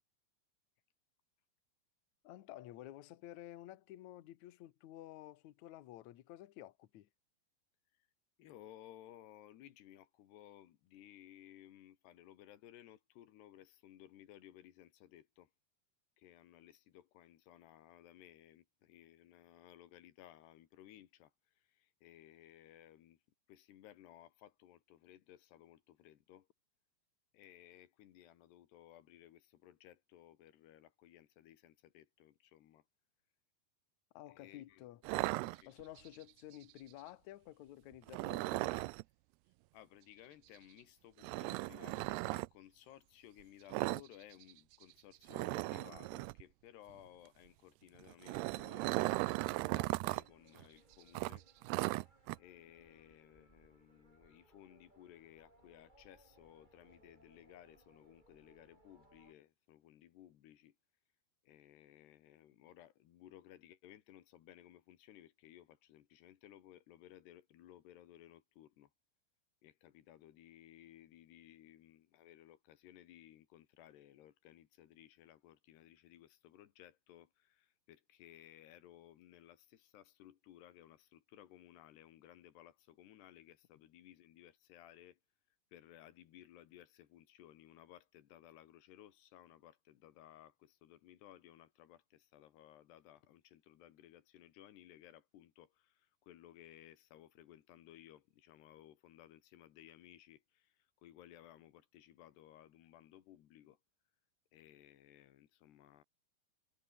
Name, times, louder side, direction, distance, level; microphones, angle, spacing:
voice 1, 2.2-7.1 34.1-35.0 35.4-38.9, left 14 dB, 65° left, 1.9 m, -52 dB
voice 2, 8.4-15.5 16.2-23.2 23.5-26.5 27.3-32.9 34.3-34.8 35.5-35.8 39.7-51.5 52.4-60.8 61.4-68.9 69.6-85.2 85.7-103.8 104.5-106.0, left 12 dB, 90° left, 3.8 m, -59 dB
sound 1, 35.0-36.1 38.1-39.0 41.2-42.5 43.7-44.1 44.3-44.5 44.8-44.9 45.3-46.4 48.0-50.2 50.6-50.7 51.1-52.4, right 22 dB, 85° right, 2.6 m, -37 dB
sound 2, 49.9-59.3, right 1 dB, 10° right, 4.6 m, -68 dB
omnidirectional pair, 4.7 m